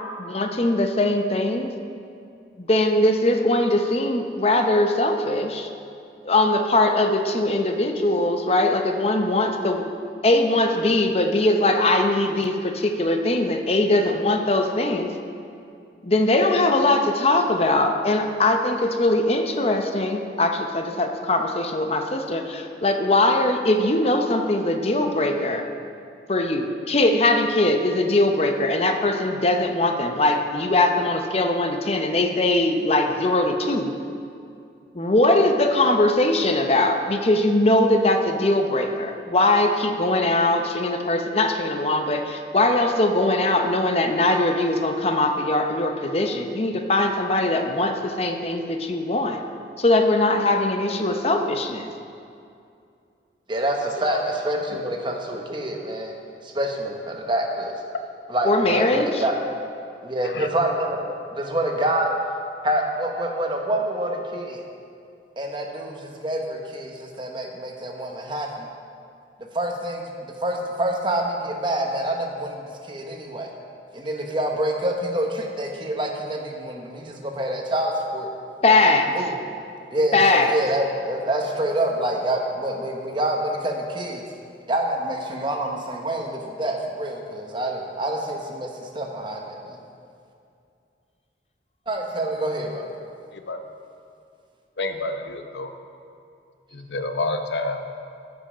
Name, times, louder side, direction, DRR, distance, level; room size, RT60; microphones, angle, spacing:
voice 1, 0.2-1.7 2.6-5.7 6.2-9.8 10.2-15.1 16.0-25.6 26.3-33.9 34.9-49.4 49.8-51.9 58.4-59.2 78.6-79.1 80.1-80.5, left 2 dB, 35° left, 5 dB, 0.6 m, -21 dB
voice 2, 53.5-56.1 56.4-57.7 58.3-59.3 60.0-61.0 61.3-62.1 62.6-64.6 65.4-68.7 69.5-73.5 73.9-78.3 79.1-79.3 79.9-84.2 84.7-89.8 91.9-92.8, right 1 dB, 25° right, 1 dB, 1.0 m, -27 dB
voice 3, 94.8-95.7 96.7-97.9, left 2 dB, 85° left, 6 dB, 0.7 m, -29 dB
14.0 x 5.3 x 5.0 m, 2.4 s
head